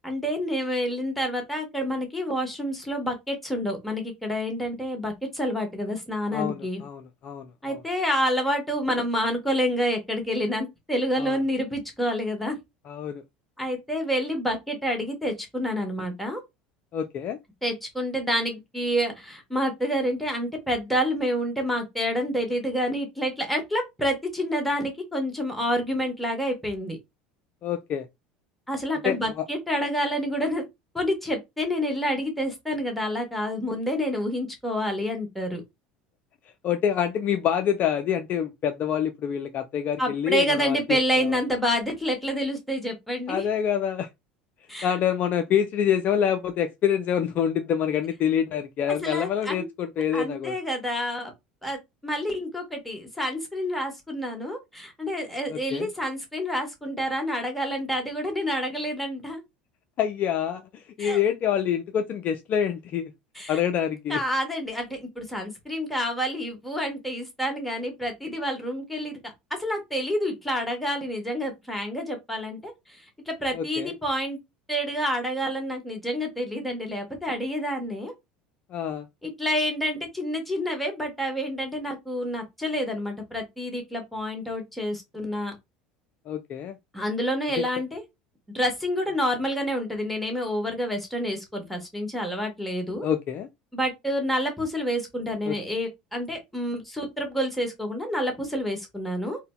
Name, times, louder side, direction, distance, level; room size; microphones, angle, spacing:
voice 1, 0.0-6.8 7.6-12.6 13.6-16.4 17.6-27.0 28.7-30.6 30.9-35.6 40.0-43.5 44.7-44.9 49.0-49.7 50.1-51.3 51.6-51.8 52.0-59.4 61.0-61.2 63.3-63.6 64.1-69.3 69.6-74.4 74.7-78.1 79.2-85.5 86.9-88.0 88.5-93.1 93.7-99.4, equal, 5° left, 1.2 m, -28 dB
voice 2, 6.3-7.8 11.2-11.4 12.9-13.2 16.9-17.4 27.6-28.1 29.0-29.4 36.6-41.4 43.3-44.1 44.8-50.5 55.5-55.9 60.0-63.1 63.5-64.2 73.5-73.9 78.7-79.1 86.3-86.8 87.6-87.7 93.0-93.5 95.5-95.6, left 9 dB, 40° left, 0.3 m, -26 dB
4.0 x 2.1 x 2.2 m
figure-of-eight pair, 70°, 4 cm